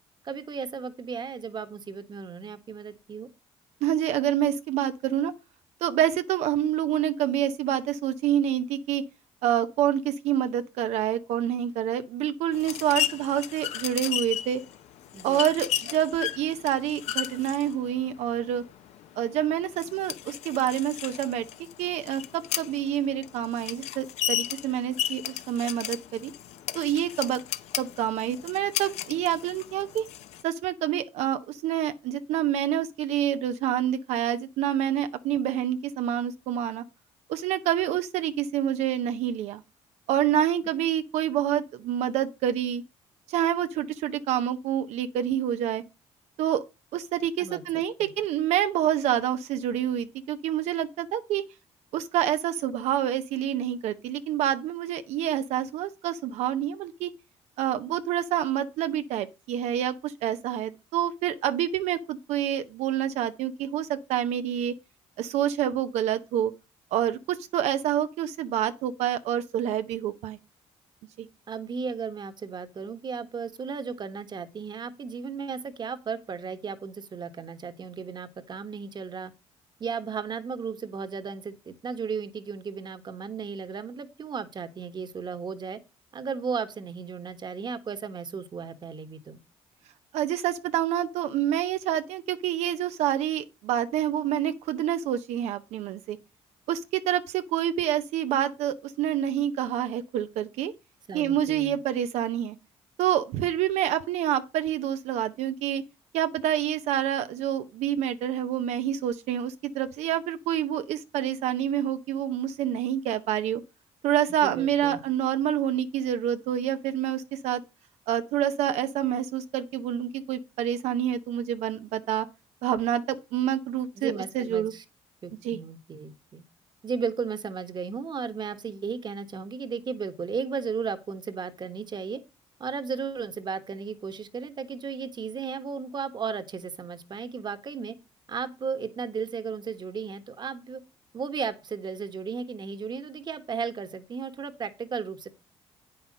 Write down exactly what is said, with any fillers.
कभी कोई ऐसा वक़्त भी आया है जब आप मुसीबत में और उन्होंने आपकी मदद की हो? हाँ जी, अगर मैं इसकी बात करूँ ना, तो वैसे तो हम लोगों ने कभी ऐसी बातें सोची ही नहीं थी कि अ, कौन किसकी मदद कर रहा है, कौन नहीं कर रहा है। बिल्कुल निस्वार्थ भाव से जुड़े हुए थे। जी। और जब ये सारी घटनाएँ हुई और अ, जब मैंने सच में उसके बारे में सोचा बैठ के कि अ, कब-कब ये मेरे काम आएगी, जिस त तरीके से मैंने इसकी उस समय मदद करी, तो ये कब कब काम आई। तो मैंने तब ये आकलन किया कि सच में कभी अ, उसने जितना मैंने उसके लिए रुझान दिखाया, जितना मैंने अपनी बहन के समान उसको माना, उसने कभी उस तरीके से मुझे नहीं लिया और ना ही कभी कोई बहुत मदद करी, चाहे वो छोटे-छोटे कामों को लेकर ही हो जाए। तो उस तरीके से समझ तो नहीं, सकती हूँ। लेकिन मैं बहुत ज़्यादा उससे जुड़ी हुई थी क्योंकि मुझे लगता था कि उसका ऐसा स्वभाव है इसीलिए नहीं करती। लेकिन बाद में मुझे ये एहसास हुआ उसका स्वभाव नहीं है, बल्कि अ, वो थोड़ा-सा मतलबी टाइप की है या कुछ ऐसा है। तो फिर अभी भी मैं खुद को ये बोलना चाहती हूँ कि हो सकता है मेरी ये सोच है वो गलत हो और कुछ तो ऐसा हो कि उससे बात हो पाए और सुलह भी हो पाए। जी। अभी अगर मैं आपसे बात करूँ कि आप सुलह जो करना चाहती हैं, आपके जीवन में ऐसा क्या फ़र्क पड़ रहा है कि आप उनसे सुलह करना चाहती हैं? उनके बिना आपका काम नहीं चल रहा या आप भावनात्मक रूप से बहुत ज़्यादा उनसे इतना जुड़ी हुई थी कि उनके बिना आपका मन नहीं लग रहा? मतलब क्यों आप चाहती हैं कि ये सुलह हो जाए, अगर वो आपसे नहीं जुड़ना चाह रही हैं, आपको ऐसा महसूस हुआ है पहले भी तो? अ, जी सच बताऊँ ना तो मैं ये चाहती हूँ क्योंकि ये जो सारी बातें हैं वो मैंने खुद ने सोची हैं अपने मन से। उसकी तरफ से कोई भी ऐसी बात उसने नहीं कहा है खुल कर के कि मुझे समझी। ये परेशानी है। तो फिर भी मैं अपने आप पर ही दोष लगाती हूँ कि क्या पता ये सारा जो भी मैटर है वो मैं ही सोच रही हूँ उसकी तरफ से, या फिर कोई वो इस परेशानी में हो कि वो मुझसे नहीं कह पा रही हो। थोड़ा-सा जी, मेरा बिल्कुल। नॉर्मल होने की ज़रूरत हो, या फिर मैं उसके साथ अ, थोड़ा-सा ऐसा महसूस करके बोलूँ कि कोई परेशानी है तो मुझे बन बता, भावनात्मक रूप से जी, मैं उससे समझ जुड़ूँ। चुकी जी। हूँ। जी, जी। जी, बिल्कुल मैं समझ गई हूँ और मैं आपसे यही कहना चाहूँगी कि देखिए बिल्कुल, एक बार ज़रूर आपको उनसे बात करनी चाहिए और आप ज़रूर उनसे बात करने की कोशिश करें ताकि जो ये चीज़ें हैं वो उनको आप और अच्छे से समझ पाएँ कि वाक़ई में आप इतना दिल से अगर उनसे जुड़ी हैं तो आप वो भी आपसे दिल से जुड़ी हैं कि नहीं जुड़ी हैं। तो देखिए आप पहल कर सकती हैं और थोड़ा प्रैक्टिकल रूप से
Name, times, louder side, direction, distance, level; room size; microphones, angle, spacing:
voice 1, 0.2-3.3 15.1-15.4 47.4-47.6 48.0-48.1 71.5-79.3 79.8-85.8 86.1-89.4 101.1-101.8 114.4-115.0 124.0-124.8 125.2-126.4 126.8-132.2 132.6-137.9 138.3-140.8 141.1-145.3, right 5 dB, 40° right, 1.3 m, -35 dB
voice 2, 3.8-5.3 5.8-9.0 9.4-14.6 15.2-18.6 19.2-21.5 21.8-26.3 26.7-27.4 27.8-30.1 30.4-36.8 37.3-39.6 40.1-42.8 43.3-45.8 46.4-46.6 46.9-51.4 51.9-57.1 57.6-64.7 65.2-66.5 66.9-70.4 71.2-71.3 90.1-96.2 96.7-100.7 101.1-102.6 103.0-105.8 106.1-113.6 114.0-117.6 118.1-122.3 122.6-124.7 125.4-125.6, right 11 dB, 90° right, 0.7 m, -27 dB
sound 1, 12.5-30.4, left 11 dB, 80° left, 0.7 m, -34 dB
8.9 x 5.7 x 5.4 m
cardioid pair, 100°, 11 cm